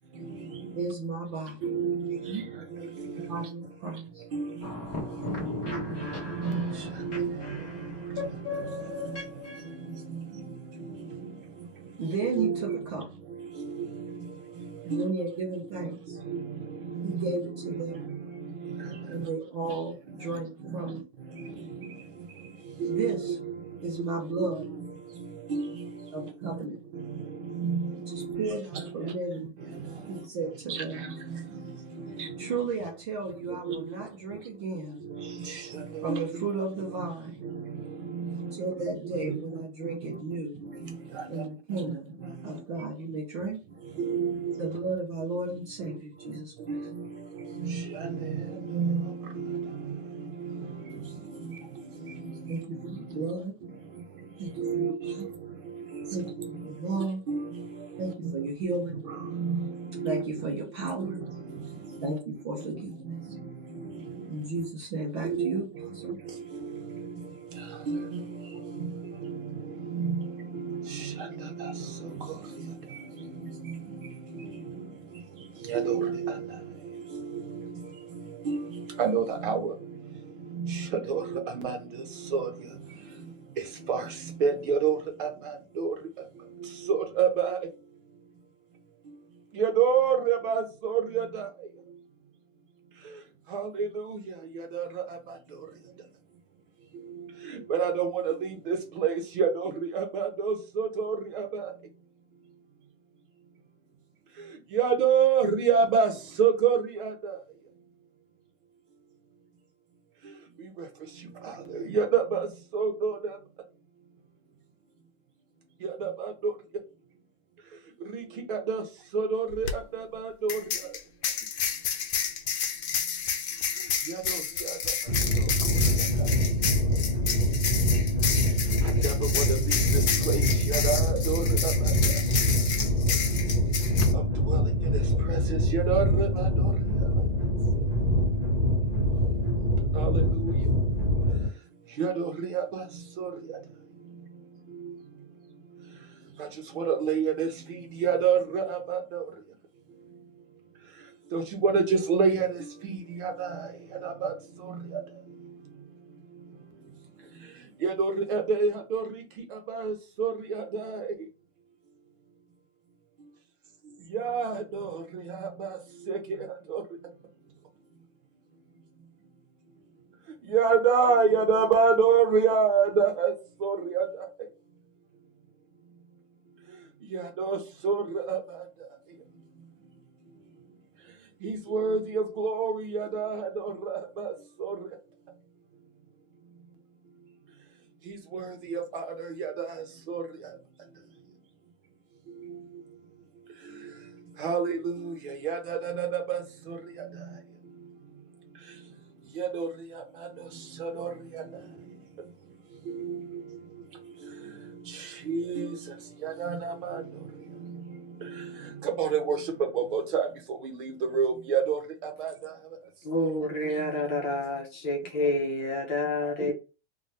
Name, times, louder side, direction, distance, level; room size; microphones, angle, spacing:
voice 1, 0.1-0.8 1.6-3.5 4.3-8.7 9.0-9.2 9.6-11.4 12.2-14.3 14.9-15.1 15.7-15.9 16.2-19.3 19.6-19.7 20.2-20.8 21.2-21.9 22.8-24.9 25.2-26.6 26.9-29.1 29.6-30.2 30.7-32.5 33.5-33.8 35.0-36.4 37.0-37.1 37.4-39.4 39.8-40.2 40.6-41.4 41.7-42.6 44.0-44.9 45.8-45.9 46.7-51.6 52.0-53.3 54.5-56.6 56.9-57.7 57.9-58.3 58.7-58.8 59.0-60.6 61.0-62.1 62.6-64.3 65.2-67.2 67.5-74.9 75.6-77.8 78.1-79.9 80.5-82.7 83.9-85.9 86.6-87.6 89.5-91.5 93.5-95.2 97.1-101.7 104.7-107.3 111.4-112.5 112.7-113.4 115.8-116.5 118.1-118.8 119.1-120.9 124.1-124.8 126.0-126.3 128.7-132.1 134.5-134.6 135.2-136.7 139.5-139.6 139.9-140.7 142.0-142.8 143.2-143.6 144.7-145.0 146.4-146.5 146.7-149.2 151.3-153.7 154.0-154.3 154.6-155.0 157.8-159.2 159.5-161.1 164.1-165.8 166.1-166.2 166.7-166.8 170.5-173.3 173.6-174.3 177.1-177.6 177.8-178.6 181.4-184.3 184.6-184.8 188.1-190.2 192.4-192.6 193.8-193.9 194.4-196.4 196.7-197.1 199.4-200.0 200.4-200.5 200.8-201.4 202.9-203.4 204.4-204.5 204.9-205.8 206.2-207.1 207.6-207.8 208.2-212.5 213.2-213.3 216.4-216.5, right 6 dB, 50° right, 0.7 m, -30 dB
voice 2, 0.7-2.4 3.1-4.2 12.0-13.1 14.8-16.2 17.0-18.1 19.1-21.0 22.9-23.4 23.8-24.7 26.1-26.8 28.1-29.5 30.1-31.1 32.4-35.0 36.0-37.4 38.3-40.6 41.3-42.1 42.4-43.6 44.6-46.5 52.5-52.6 52.8-53.5 54.4-55.3 56.1-57.2 58.0-59.0 60.0-61.2 62.0-62.9 63.2-63.3 64.3-65.7 66.0-66.2 213.8-214.4, right 3 dB, 25° right, 0.4 m, -34 dB
sound 1, 4.6-9.7, left 3 dB, 20° left, 1.1 m, -37 dB
sound 2, 119.5-119.7 120.5-134.1, left 7 dB, 80° left, 0.7 m, -30 dB
sound 3, 125.1-141.5, equal, 10° right, 1.4 m, -25 dB
voice 3, 213.0-216.5, left 1 dB, 50° left, 0.8 m, -28 dB
2.7 x 2.3 x 3.2 m
supercardioid pair, 175°, 33 cm